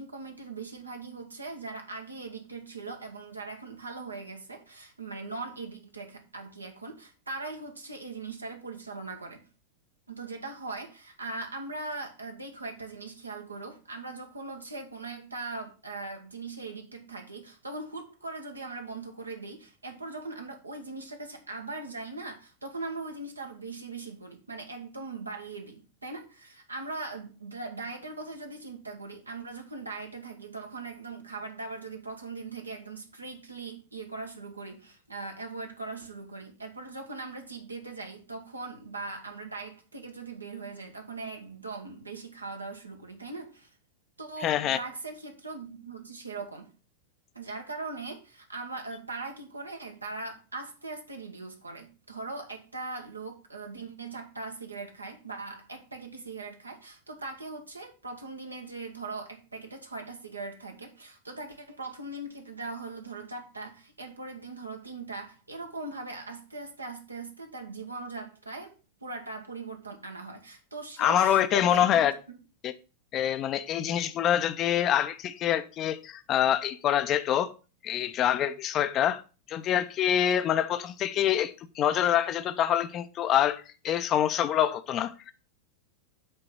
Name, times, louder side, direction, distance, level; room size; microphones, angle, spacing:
voice 1, 0.0-9.4 10.1-43.7 44.2-46.7 47.3-72.1, right 3 dB, 80° right, 1.5 m, -40 dB
voice 2, 44.4-44.8 71.0-72.1 72.6-72.7 73.1-77.5 77.8-79.2 79.5-85.3, left 10 dB, 30° left, 0.7 m, -26 dB
7.8 x 3.9 x 6.0 m
figure-of-eight pair, 90°, 0 cm